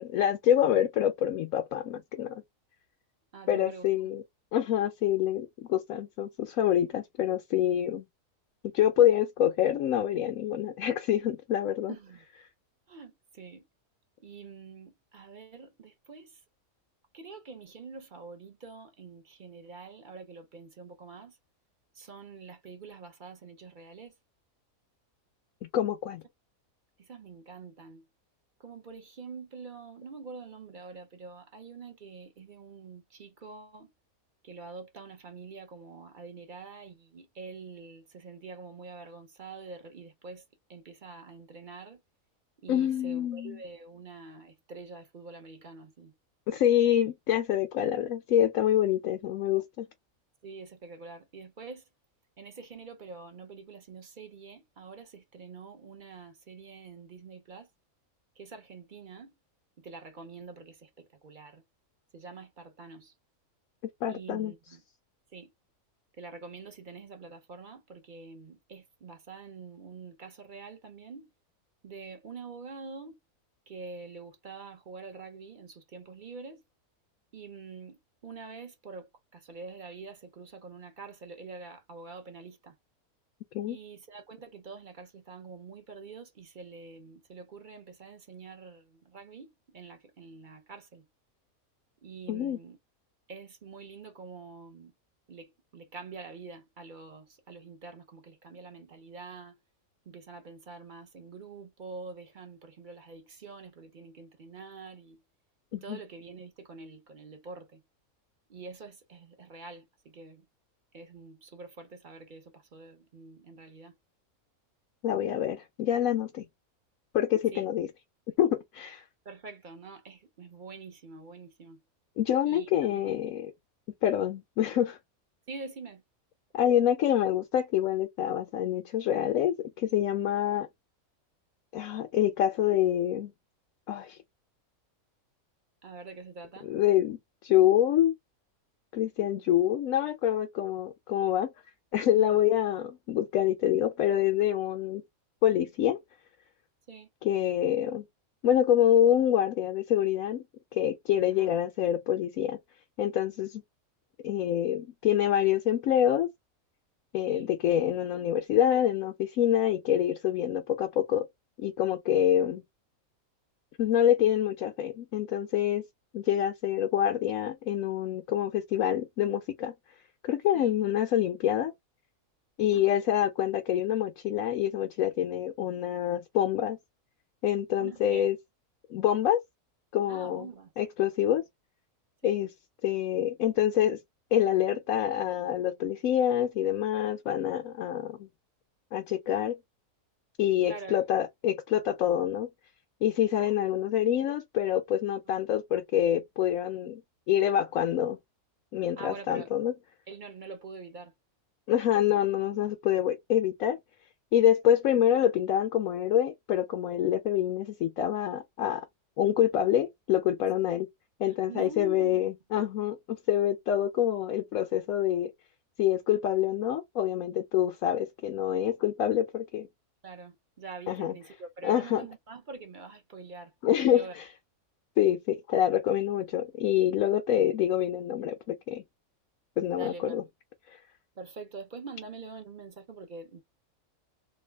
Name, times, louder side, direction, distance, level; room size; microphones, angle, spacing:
voice 1, 0.0-2.4 3.5-4.2 4.5-8.0 8.7-12.0 25.7-26.2 42.7-43.6 46.5-49.9 64.0-64.5 83.5-83.8 92.3-92.6 105.7-106.0 115.0-116.4 117.1-117.9 118.4-119.0 122.2-123.5 124.0-125.0 126.5-130.7 131.7-133.3 133.9-134.2 136.6-138.1 138.9-141.5 141.9-145.0 145.4-146.0 147.2-148.1 148.4-150.4 150.7-152.6 153.0-153.6 154.2-156.3 157.1-161.3 161.6-162.6 163.8-165.8 166.1-169.7 170.2-171.7 172.6-176.8 177.4-178.4 178.9-179.4 179.9-180.5 180.8-181.4 182.2-182.5 182.8-184.0 184.3-188.3 188.9-189.6 190.4-192.5 193.0-197.0 197.3-198.2 198.7-199.7 201.7-203.8 204.3-208.8 209.2-210.9 211.2-215.3 215.8-219.7 220.9-221.1 221.6-222.1 223.6-224.2 225.0-228.8 229.6-230.2, left 11 dB, 70° left, 1.0 m, -26 dB
voice 2, 3.3-3.9 11.9-12.2 12.9-13.6 14.2-16.4 17.1-21.4 21.9-24.1 27.0-28.0 28.6-33.9 34.4-40.4 40.7-42.0 42.6-46.1 50.4-51.8 52.4-57.7 58.4-59.3 59.8-61.6 62.1-63.1 64.1-64.8 65.3-65.5 66.2-71.3 71.8-73.2 73.7-76.6 77.3-82.7 83.7-91.1 92.0-92.8 93.3-94.9 95.3-99.6 100.1-105.2 105.7-107.8 108.5-110.5 110.9-113.9 117.5-117.6 119.2-121.8 122.4-123.0 125.5-126.0 135.8-136.7 142.1-142.4 146.9-147.1 151.3-151.5 157.3-157.5 170.5-170.7 172.7-173.0 177.8-178.3 180.1-180.7 182.2-182.4 190.7-191.0 195.3-195.4 199.0-199.5 200.1-201.1 211.5-212.3 220.0-223.5 223.8-224.1 226.1-226.2 229.7-230.3 231.2-233.4, right 4 dB, 40° right, 0.8 m, -45 dB
3.2 x 2.3 x 3.3 m
omnidirectional pair, 1.5 m